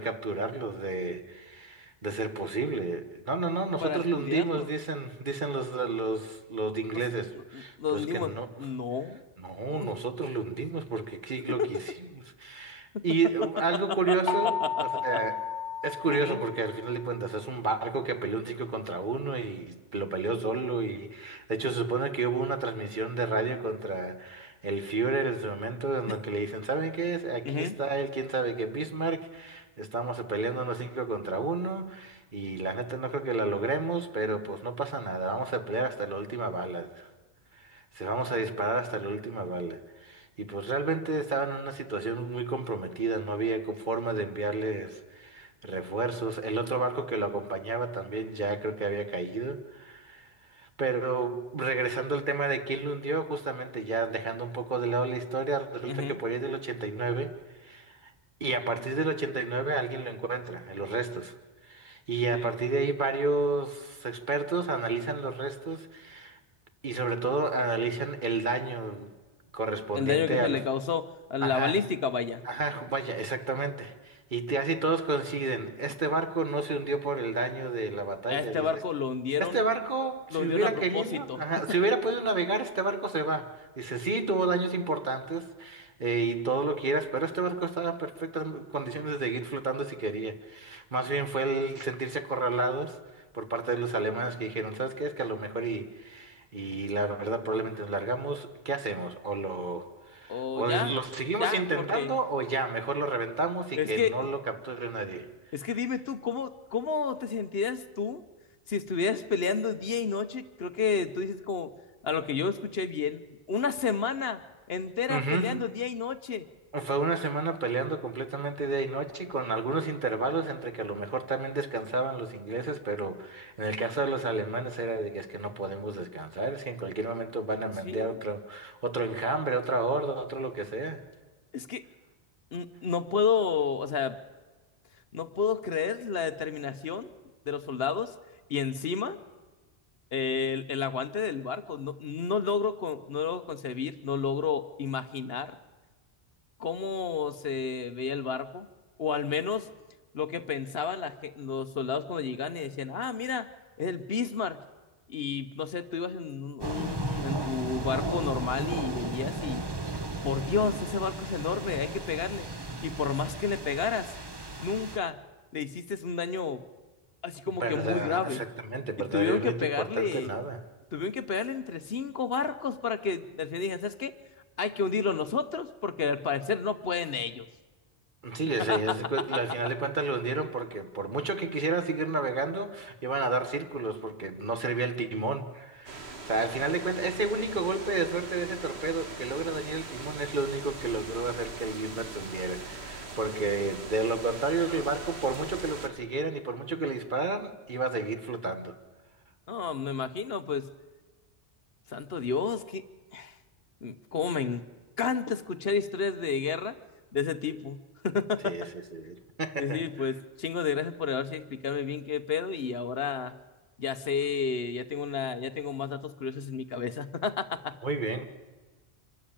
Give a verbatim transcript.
capturarlos de, de ser posible. No, no, no, nosotros los hundimos, dicen, dicen los, los, los ingleses. ¿Los pues no, no. No, nosotros lo hundimos porque sí lo que hicimos. Y algo curioso, eh, es curioso porque al final de cuentas es un barco que peleó un ciclo contra uno y lo peleó solo. Y de hecho se supone que hubo una transmisión de radio contra el Führer en su momento, en lo que le dicen, ¿saben qué es? Aquí uh-huh. está el quién sabe qué Bismarck, estamos peleándonos cinco contra uno y la neta no creo que la logremos, pero pues no pasa nada, vamos a pelear hasta la última bala, se vamos a disparar hasta la última bala. Y pues realmente estaban en una situación muy comprometida, no había forma de enviarles refuerzos, el otro barco que lo acompañaba también ya creo que había caído. Pero regresando al tema de quién lo hundió, justamente ya dejando un poco de lado la historia, resulta uh-huh. que por ahí del ochenta y nueve, y a partir del ochenta y nueve alguien lo encuentra en los restos. Y a partir de ahí varios expertos analizan los restos y sobre todo analizan el daño correspondiente. El daño que al... le causó a la ajá, balística, vaya. Ajá, vaya, exactamente. Y casi todos coinciden, este barco no se hundió por el daño de la batalla. A este barco lo hundieron. Este barco, lo si, hubiera a querido, ajá, si hubiera podido navegar, este barco se va. Dice, sí, tuvo daños importantes eh, y todo lo quieras, pero este barco estaba en perfectas condiciones de seguir flotando si quería. Más bien fue el sentirse acorralados por parte de los alemanes que dijeron, ¿sabes qué? Es que a lo mejor y, y la verdad probablemente nos largamos, ¿qué hacemos? O lo... O, o ya, lo seguimos ya, intentando porque... o ya, mejor lo reventamos y que, que no lo capture nadie. Es que dime tú, ¿cómo, ¿cómo te sentirías tú si estuvieras peleando día y noche? Creo que tú dices como, a lo que yo escuché bien, una semana entera uh-huh. peleando día y noche. Fue una semana peleando completamente día y noche, con algunos intervalos entre que a lo mejor también descansaban los ingleses, pero en el caso de los alemanes era de que es que no podemos descansar, es que en cualquier momento van a mandar sí. otro, otro enjambre, otra horda, otro lo que sea. Es que no puedo, o sea, no puedo creer la determinación de los soldados y encima el, el aguante del barco. No, no, logro, no logro concebir, no logro imaginar cómo se veía el barco, o al menos lo que pensaban la, los soldados cuando llegaban y decían, ah, mira, es el Bismarck, y no sé, tú ibas en, un, en tu barco normal y veías y, por Dios, ese barco es enorme, hay que pegarle, y por más que le pegaras, nunca le hiciste un daño así como pero, que muy grave. Exactamente, pero tuvieron que pegarle, tuvieron que pegarle entre cinco barcos para que al final digan, ¿sabes qué? Hay que hundirlo nosotros porque al parecer no pueden ellos. Sí, es, es, es, al final de cuentas lo hundieron porque por mucho que quisieran seguir navegando, iban a dar círculos porque no servía el timón. O sea, al final de cuentas, ese único golpe de suerte de ese torpedo que logra dañar el timón es lo único que logró hacer que el Bismarck se hundiera. Porque de lo contrario, el barco, por mucho que lo persiguieran y por mucho que le dispararan, iba a seguir flotando. No, me imagino, pues, santo Dios, que... Como me encanta escuchar historias de guerra de ese tipo. Sí, sí, sí. Sí, pues chingo de gracias por haberse explicarme bien qué pedo y ahora ya sé, ya tengo una, ya tengo más datos curiosos en mi cabeza. Muy bien.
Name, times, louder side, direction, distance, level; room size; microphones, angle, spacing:
voice 1, 0.0-8.5 9.4-12.1 12.4-15.4 15.8-37.1 37.5-57.3 57.6-58.1 58.4-61.3 61.7-66.4 66.8-69.1 69.5-70.6 71.4-71.8 72.4-78.8 79.4-105.3 115.1-115.8 116.7-131.0 167.6-170.6 178.2-198.8 208.4-210.1 217.8-218.3, right 3 dB, 45° right, 1.4 m, -31 dB
voice 2, 3.8-4.7 7.5-8.3 8.6-9.2 9.7-9.9 11.5-11.7 12.9-13.0 14.1-14.2 14.4-15.2 16.1-16.4 27.4-27.8 55.9-56.2 62.3-62.4 69.9-72.4 78.3-79.6 80.3-81.4 81.7-81.8 100.3-101.0 101.4-102.1 103.7-104.3 105.5-108.2 108.7-111.7 112.0-114.4 114.7-116.5 127.8-128.2 131.5-131.8 132.5-134.2 135.1-137.2 137.5-138.1 138.5-139.2 140.1-145.6 146.6-148.7 149.0-149.7 150.1-153.5 153.8-154.6 155.1-159.6 160.2-162.5 162.8-164.1 164.6-165.2 165.5-166.6 167.2-168.4 169.1-170.3 170.9-174.1 174.6-177.5 178.7-179.0 199.5-200.7 201.9-202.8 203.1-203.3 203.8-204.6 205.0-206.7 207.1-207.8 208.0-208.5 209.6-213.3 213.8-217.7, left 6 dB, 65° left, 1.1 m, -31 dB
sound 1, 14.3-17.0, left 8 dB, 90° left, 1.2 m, -33 dB
sound 2, 156.6-165.0, right 2 dB, 25° right, 0.9 m, -35 dB
sound 3, 185.9-195.9, right 3 dB, 65° right, 1.8 m, -41 dB
25.5 x 13.0 x 8.7 m
omnidirectional pair, 1.2 m